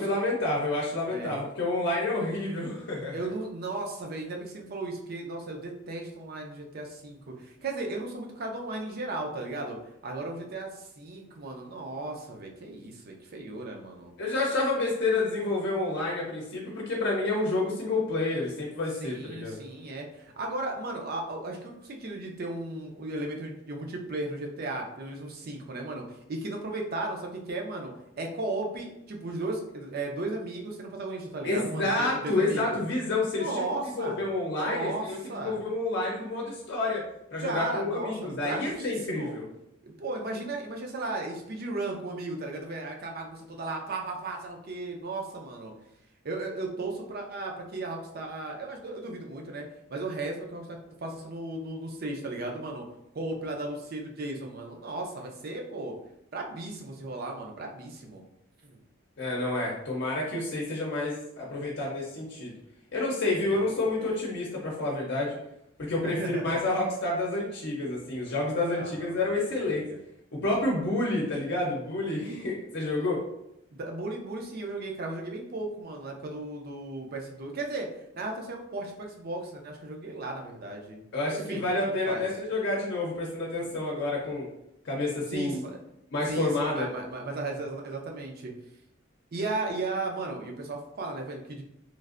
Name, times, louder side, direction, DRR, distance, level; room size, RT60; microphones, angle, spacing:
voice 1, 0.0-3.1 14.2-19.6 31.4-33.7 34.0-37.0 37.3-39.4 59.2-62.5 62.9-65.4 65.8-69.8 70.3-73.2 81.1-84.5 84.8-85.6 86.1-86.9, left 2 dB, 60° left, -3 dB, 0.6 m, -29 dB
voice 2, 3.1-9.8 10.0-14.1 19.0-32.8 33.4-34.2 34.6-35.6 37.4-39.4 39.8-45.7 46.2-52.9 53.1-56.0 56.3-58.2 58.6-58.8 63.4-63.8 66.0-66.6 68.7-70.0 73.7-77.9 78.1-81.0 81.3-81.7 82.1-82.3 83.6-83.7 85.3-85.8 86.3-88.5 89.3-91.6, right 2 dB, 50° right, 2 dB, 0.5 m, -35 dB
3.2 x 2.5 x 2.4 m, 0.80 s
head